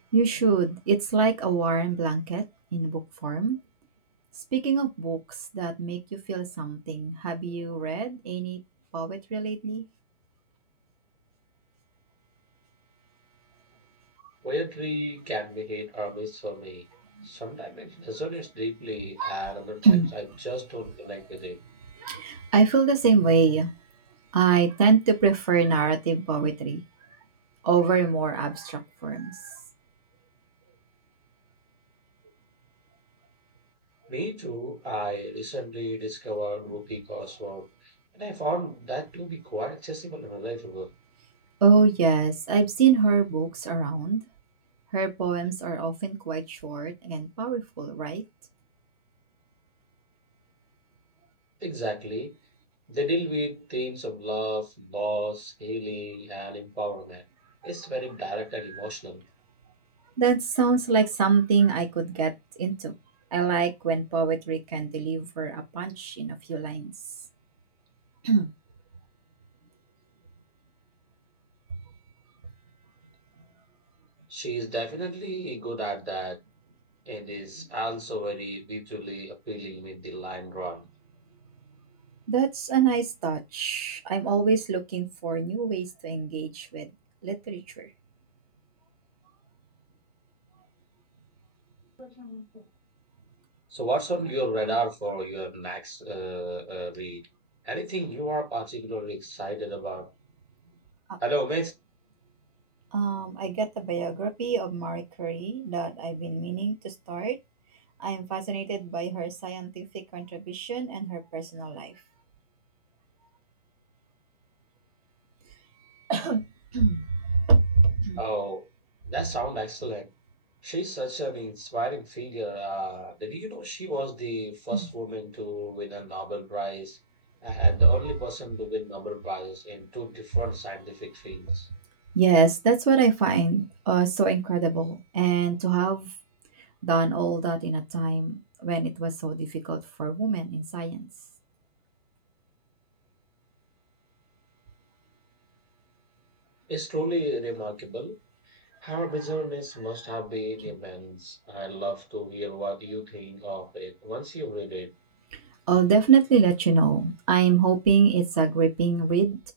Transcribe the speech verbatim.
You should. It's like a warm blanket in book form. Speaking of books that make you feel something, have you read any poetry lately? Poetry can be hit or miss for me. Sometimes it resonates deeply, and other times I just don't connect with it. I feel the same way. I tend to prefer narrative poetry over more abstract forms. Me too. I recently discovered Rupi Kaur's work, and I found that to be quite accessible and relatable. Oh, yes, I've seen her books around. Her poems are often quite short and powerful, right? Exactly. They deal with themes of love, loss, healing, and empowerment. It's very direct and emotional. That sounds like something I could get into. I like when poetry can deliver a punch in a few lines. She is definitely good at that and is also very visually appealing with the line run. That's a nice touch. I'm always looking for new ways to engage with literature. So, what's on your radar for your next uh, uh, read? Anything you are particularly excited about? Uh, Hello, Miss. Um, I got a biography of Marie Curie that I've been meaning to start. I am fascinated by her scientific contribution and her personal life. Oh, that sounds excellent. She's such an inspiring figure. Uh, did you know she was the first woman to win a Nobel Prize and the only person to win Nobel Prizes in two different scientific fields? Yes, that's what I find uh, so incredible. And to have done all that in a time when it was so difficult for women in science. It's truly remarkable. Her bitterness must have been immense. I'd love to hear what you think of it once you read it. I'll definitely let you know. I'm hoping it's a gripping read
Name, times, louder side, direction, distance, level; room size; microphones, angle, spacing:
voice 1, 0.1-2.4 2.7-3.6 4.5-5.2 5.5-6.0 6.3-8.6 8.9-9.8 19.2-19.4 19.8-20.1 22.0-23.7 24.3-26.8 27.6-29.4 41.6-44.2 44.9-48.2 60.2-62.3 62.6-62.9 63.3-66.9 68.2-68.5 82.3-86.9 87.2-87.9 102.9-107.4 108.0-109.8 110.1-111.9 116.1-116.4 116.7-118.2 124.7-124.9 127.8-127.9 132.2-136.1 136.8-138.3 138.6-141.0 155.7-159.4, right 5 dB, 40° right, 0.5 m, -24 dB
voice 2, 14.4-16.8 17.2-21.6 34.1-40.9 51.6-52.3 52.9-57.2 57.6-59.2 74.3-76.4 77.1-80.9 92.0-92.6 93.7-97.2 97.6-100.1 101.2-101.7 118.2-118.7 119.1-120.1 120.6-127.0 127.4-131.7 146.7-148.1 148.5-154.9, right 1 dB, 85° right, 1.3 m, -33 dB
3.0 x 2.1 x 2.4 m
figure-of-eight pair, 125°, 32 cm